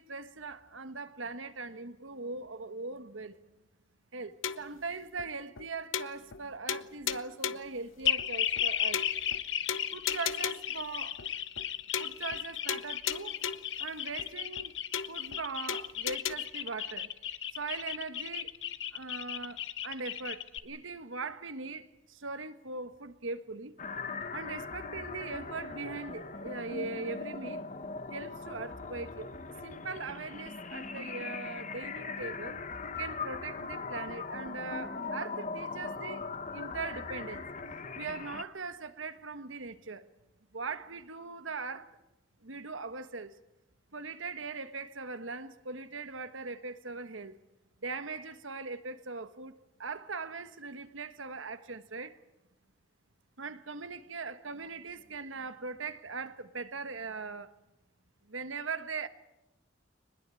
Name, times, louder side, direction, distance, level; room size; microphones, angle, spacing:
voice 1, 0.0-3.3 4.1-9.0 9.9-11.2 12.0-13.4 13.8-14.7 15.1-17.1 17.5-18.5 18.9-23.8 24.3-29.3 29.6-32.6 33.0-37.5 37.9-40.1 40.5-41.9 42.4-43.3 43.9-47.4 47.8-49.5 49.8-52.1 53.4-57.5 58.3-59.1, right 4 dB, 85° right, 1.4 m, -40 dB
sound 1, 4.4-4.8 5.2-5.3 5.6-5.7 5.9-6.4 6.7-7.7 8.2-8.3 8.6-8.7 8.9-9.4 9.7-10.8 11.2-11.3 11.6-11.7 11.9-12.4 12.7-13.8 14.2-14.3 14.6-14.7 14.9-15.4 15.7-16.3, left 8 dB, 85° left, 0.8 m, -36 dB
sound 2, 8.0-20.6, left 10 dB, 65° left, 1.4 m, -35 dB
sound 3, 23.8-38.4, left 4 dB, 40° left, 1.2 m, -40 dB
24.0 x 21.0 x 8.4 m
head